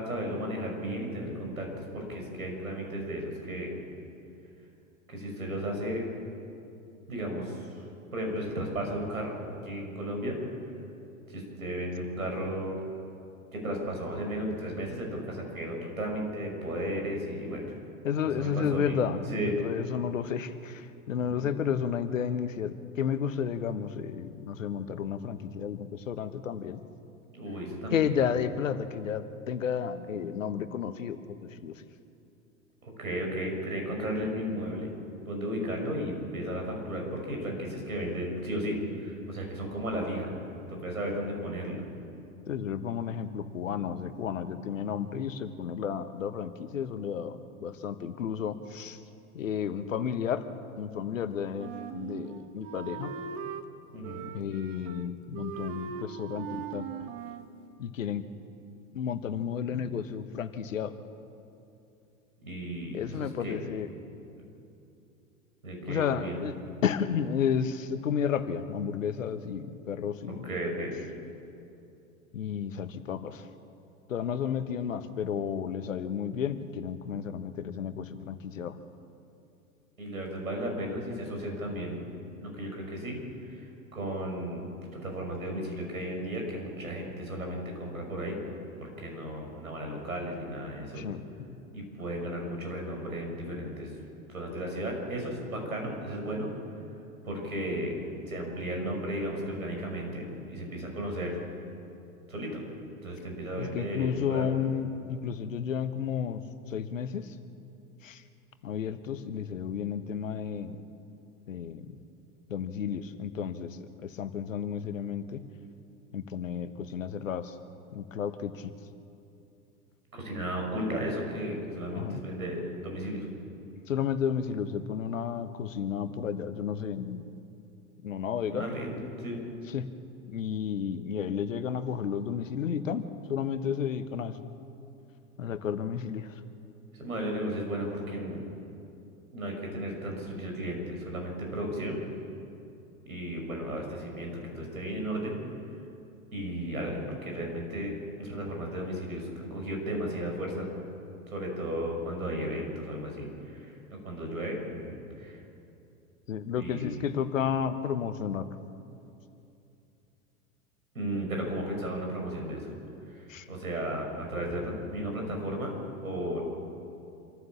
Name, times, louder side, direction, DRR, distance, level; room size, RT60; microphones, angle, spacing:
voice 1, 0.0-3.8 5.1-6.0 7.1-7.8 8.1-9.4 9.6-10.4 11.3-12.7 13.5-17.7 18.3-18.9 19.3-19.5 21.3-21.4 27.3-28.1 32.8-35.0 35.3-40.3 40.7-41.8 53.9-54.3 62.4-63.6 65.6-66.4 70.4-71.0 80.0-82.0 82.4-88.4 88.8-91.0 91.7-93.9 94.3-96.5 97.2-98.0 98.3-101.4 102.3-102.6 103.0-104.7 120.1-123.3 128.4-129.4 136.9-138.4 139.3-142.0 143.1-145.4 146.3-150.7 151.3-153.7 154.0-154.6 155.2-155.4 156.6-157.0 160.9-162.7 163.1-165.7 166.0-166.4, equal, 75° right, 1 dB, 6.0 m, -34 dB
voice 2, 18.0-26.8 27.9-31.8 42.5-49.0 49.3-50.4 50.8-53.1 54.3-56.9 57.8-58.3 58.9-60.9 62.9-63.9 65.9-66.5 66.8-70.5 72.3-73.5 74.1-78.8 91.0-91.6 103.6-106.4 106.7-107.3 108.0-108.2 108.6-110.8 111.5-112.0 112.5-115.4 116.1-117.5 117.9-118.7 121.9-122.2 123.9-127.2 128.0-128.6 129.7-129.8 130.3-133.0 133.3-134.4 135.4-136.3 156.3-158.5 163.3-163.5, left 7 dB, 65° left, 11 dB, 1.3 m, -32 dB
Wind instrument woodwind instrument, 51.6-53.7 54.0-55.1 55.3-57.5, right 8 dB, 35° right, 1.1 m, -40 dB
27.0 x 14.5 x 7.2 m, 2.7 s
figure-of-eight pair, 90°, 42 cm